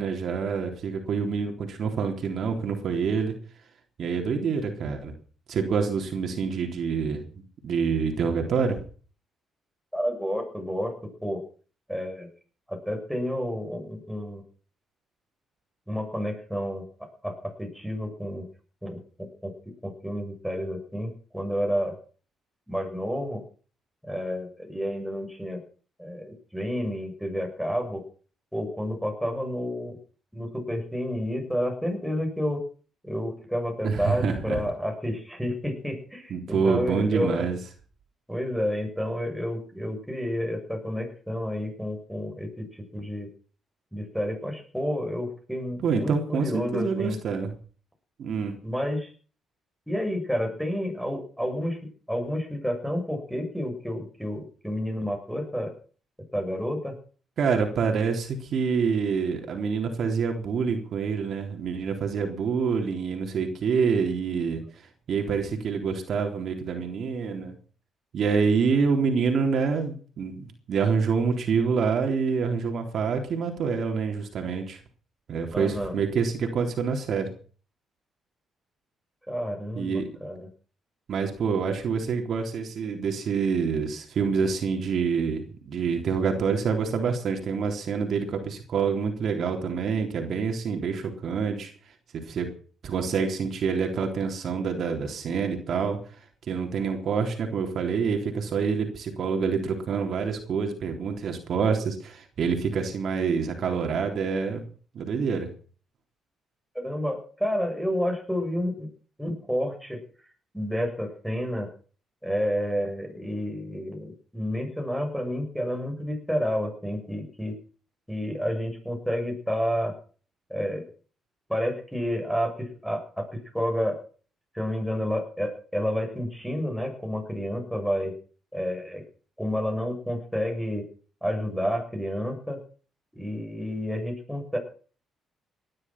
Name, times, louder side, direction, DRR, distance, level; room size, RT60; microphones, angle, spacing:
voice 1, 0.0-3.3 4.0-5.1 5.5-7.2 7.6-8.8 33.8-34.6 36.3-37.6 45.8-47.5 48.2-48.5 57.4-64.6 65.1-67.6 68.1-74.8 75.3-77.3 79.8-80.0 81.1-91.7 92.1-92.5 92.8-96.0 96.5-104.6 104.9-105.5, right 5 dB, 60° right, 4 dB, 3.7 m, -27 dB
voice 2, 9.9-10.9 11.2-11.4 11.9-12.3 12.7-14.4 15.9-16.8 17.2-18.5 18.8-19.5 19.8-21.9 22.7-23.4 24.0-25.6 26.0-28.0 28.5-30.0 30.3-32.6 33.0-37.4 38.3-43.3 43.9-47.2 48.6-49.1 49.9-51.8 52.1-55.7 56.3-56.9 75.5-75.9 79.3-80.5 106.8-108.9 109.2-110.0 110.5-111.7 112.2-117.6 118.1-119.9 120.5-120.8 121.5-124.0 124.5-128.2 128.5-129.0 129.4-130.8 131.2-132.6 133.1-134.6, equal, ahead, 2 dB, 7.1 m, -30 dB
18.0 x 11.5 x 6.0 m, 0.42 s
cardioid pair, 90°, 0 cm